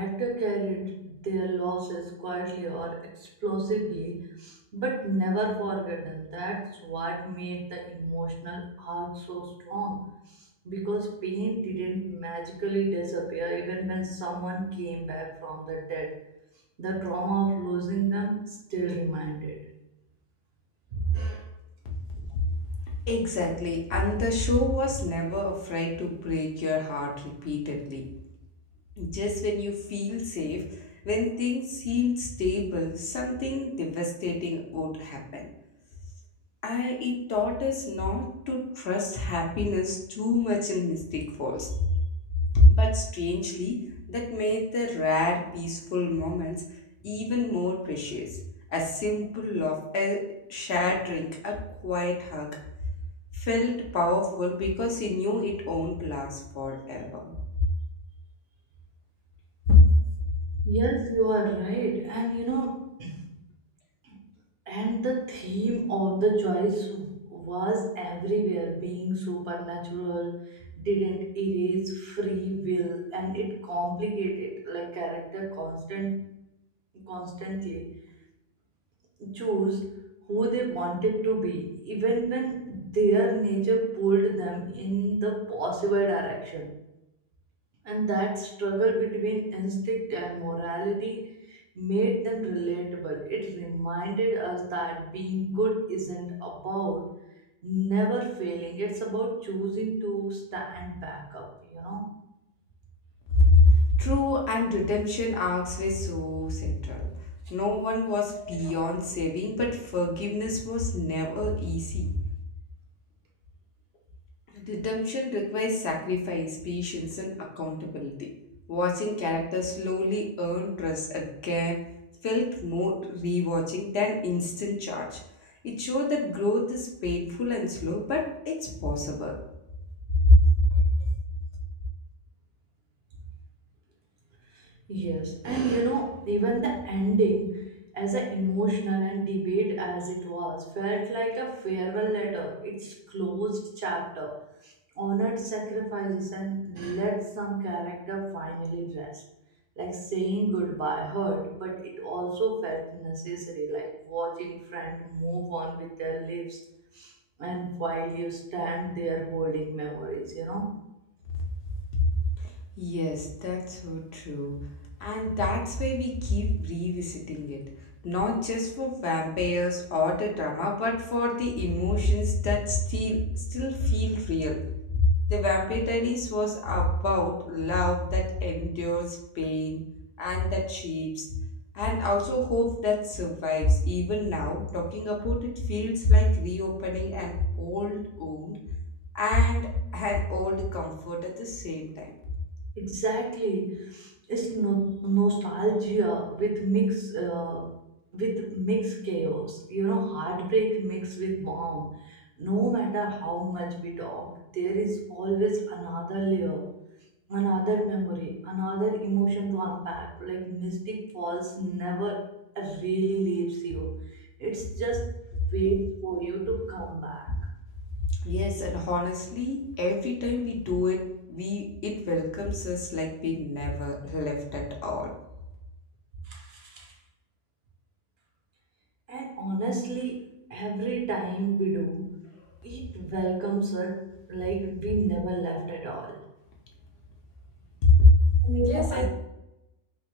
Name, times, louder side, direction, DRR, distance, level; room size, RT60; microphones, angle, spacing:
voice 1, 0.0-10.1 10.6-16.1 16.8-19.6 20.9-21.5 60.6-63.3 64.1-64.2 64.7-76.2 76.9-77.9 79.2-79.9 80.3-86.7 87.8-97.1 97.6-102.1 134.5-134.6 134.9-149.2 149.8-156.6 156.9-157.1 157.4-160.8 192.8-197.8 198.1-206.7 207.3-214.0 214.4-215.1 215.5-217.3 226.3-226.9 229.1-232.2 232.6-236.2 238.4-239.0, right 2 dB, 65° right, 0 dB, 0.9 m, -29 dB
voice 2, 23.1-28.0 29.0-35.5 36.6-41.7 42.5-46.6 47.0-48.4 48.7-50.2 50.5-52.5 53.3-57.4 59.7-59.8 103.3-103.7 104.0-107.1 107.5-112.1 114.5-118.3 118.7-121.8 122.2-129.4 130.2-130.4 130.7-130.8 161.9-162.0 162.4-164.6 165.0-167.6 168.0-173.2 173.5-174.6 174.9-179.8 180.2-181.3 181.7-188.5 189.1-192.1 218.2-225.1 237.8-239.0, left 2 dB, 65° left, 0 dB, 0.9 m, -27 dB
3.3 x 2.5 x 2.9 m, 0.87 s
omnidirectional pair, 1.2 m